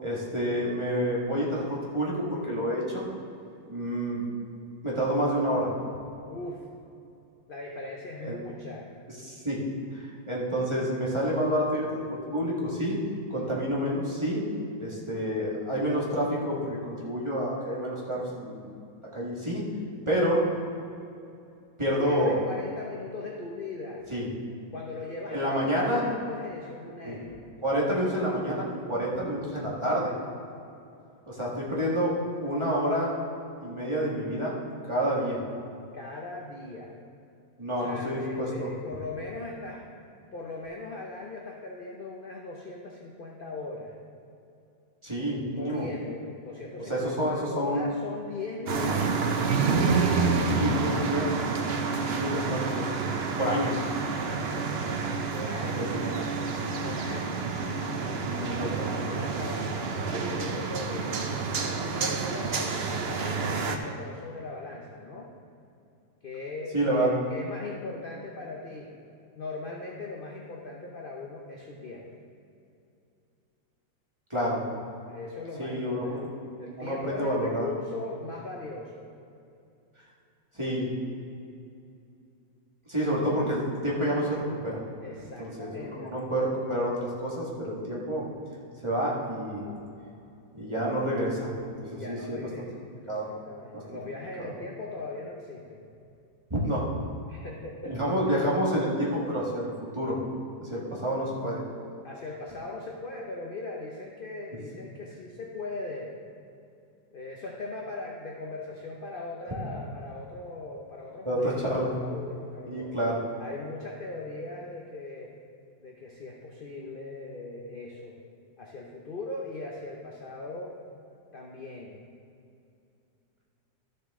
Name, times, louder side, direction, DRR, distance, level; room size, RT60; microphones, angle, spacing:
voice 1, 0.0-3.1 3.7-4.2 4.8-5.7 8.2-8.4 9.2-9.6 9.9-13.0 13.3-14.4 14.8-18.7 19.1-19.6 20.0-20.4 21.8-22.5 24.1-24.3 25.3-26.0 27.0-27.2 27.6-30.1 31.3-33.1 33.6-34.5 34.9-35.4 37.6-38.7 45.0-45.9 46.9-47.9 50.5-51.4 51.9-52.9 53.4-53.7 55.6-56.2 56.5-56.6 58.2-59.1 66.7-67.2 74.3-74.6 75.6-76.4 76.7-77.7 80.5-80.9 82.9-84.8 85.2-88.3 88.8-89.7 90.5-91.5 91.8-92.4 93.1-93.3 93.7-93.8 94.4-94.5 96.5-96.8 97.8-100.2 100.6-101.6 111.2-112.0 112.7-113.2, equal, 15° right, -6 dB, 1.7 m, -28 dB
voice 2, 6.3-6.7 7.5-8.8 22.0-24.0 24.7-27.4 35.9-37.0 37.7-39.8 40.3-44.0 45.5-49.8 50.2-50.8 55.3-56.0 56.8-57.5 58.0-65.3 66.2-68.9 69.3-72.1 75.1-76.2 76.6-79.0 85.0-86.7 91.8-92.7 93.1-95.8 97.3-98.1 102.0-106.1 107.1-112.9 113.4-115.3 115.8-118.1 118.6-120.7 121.3-122.0, left 3 dB, 50° left, -1 dB, 0.6 m, -39 dB
sound 1, 48.7-63.8, right 4 dB, 70° right, 0.5 m, -29 dB
13.5 x 6.8 x 3.7 m, 2.6 s
omnidirectional pair, 2.0 m